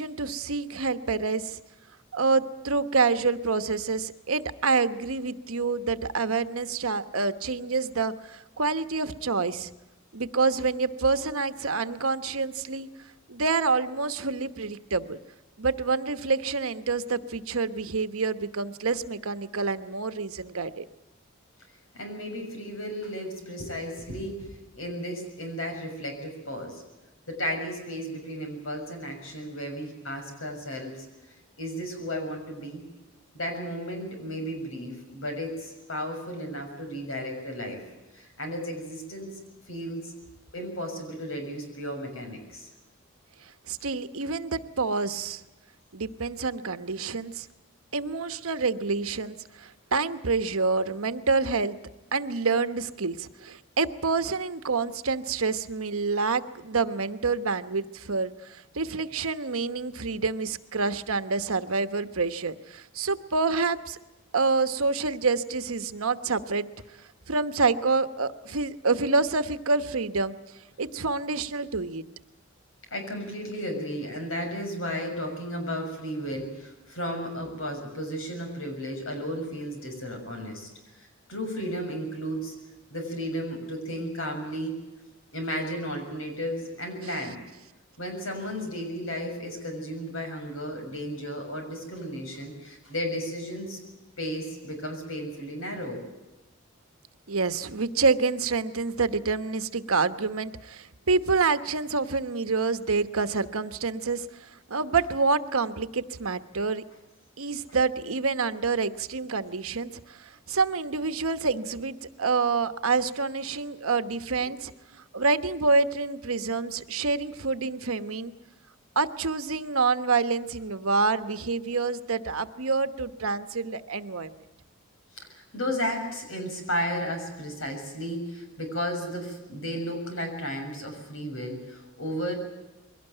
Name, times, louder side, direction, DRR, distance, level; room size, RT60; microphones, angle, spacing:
voice 1, 0.0-1.6 2.1-9.7 10.1-12.9 13.3-15.2 15.6-20.9 43.7-45.4 45.9-47.5 47.9-51.8 52.1-64.0 64.3-66.7 67.3-70.4 70.8-72.0 87.0-87.2 97.3-106.8 107.4-118.3 119.0-124.4, right 4 dB, 90° right, 11 dB, 1.1 m, -27 dB
voice 2, 21.9-26.8 27.3-31.0 31.6-32.8 33.3-37.8 38.1-39.4 39.7-40.1 40.5-42.7 72.9-80.7 81.0-82.5 82.9-84.8 85.3-87.4 88.0-93.8 94.2-96.0 114.4-114.5 125.3-132.3, equal, 75° left, 4 dB, 6.7 m, -34 dB
22.0 x 18.0 x 9.1 m, 1.0 s
head